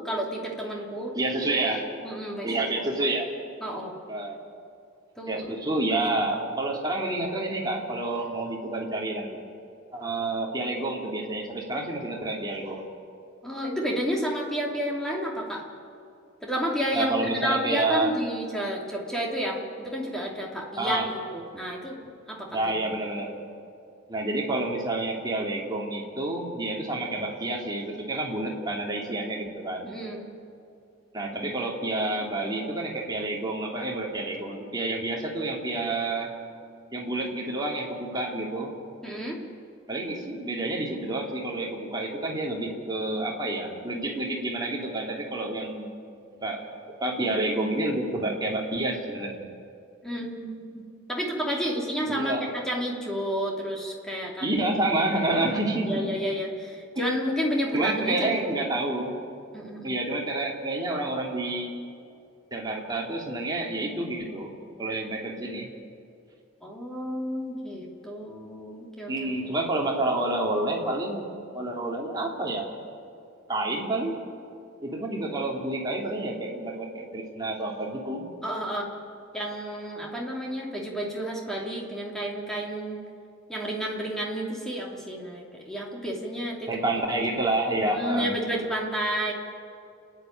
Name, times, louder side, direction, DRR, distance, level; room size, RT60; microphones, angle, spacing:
voice 1, 0.0-1.1 2.0-2.5 3.6-4.0 5.2-5.4 13.4-15.6 16.4-22.0 22.3-22.9 29.8-30.3 39.0-39.4 50.0-54.5 55.3-55.5 55.9-58.6 59.5-60.0 66.6-69.5 78.4-78.9 79.3-83.0 83.5-86.7 87.8-89.3, equal, 5° left, -2 dB, 2.9 m, -31 dB
voice 2, 1.1-2.0 2.4-3.3 4.1-4.4 5.3-9.4 9.9-12.8 16.9-18.1 20.8-21.1 22.5-23.3 24.1-29.9 31.1-36.3 36.9-38.7 39.9-45.9 46.4-46.7 47.0-49.4 51.5-51.6 52.0-52.5 54.4-56.1 57.7-59.1 59.8-61.7 62.5-64.5 64.8-65.7 69.1-71.2 71.5-72.6 73.5-74.2 74.8-78.2 86.7-88.4, right 2 dB, 20° right, -2 dB, 2.9 m, -29 dB
29.5 x 10.0 x 9.3 m, 2.5 s
head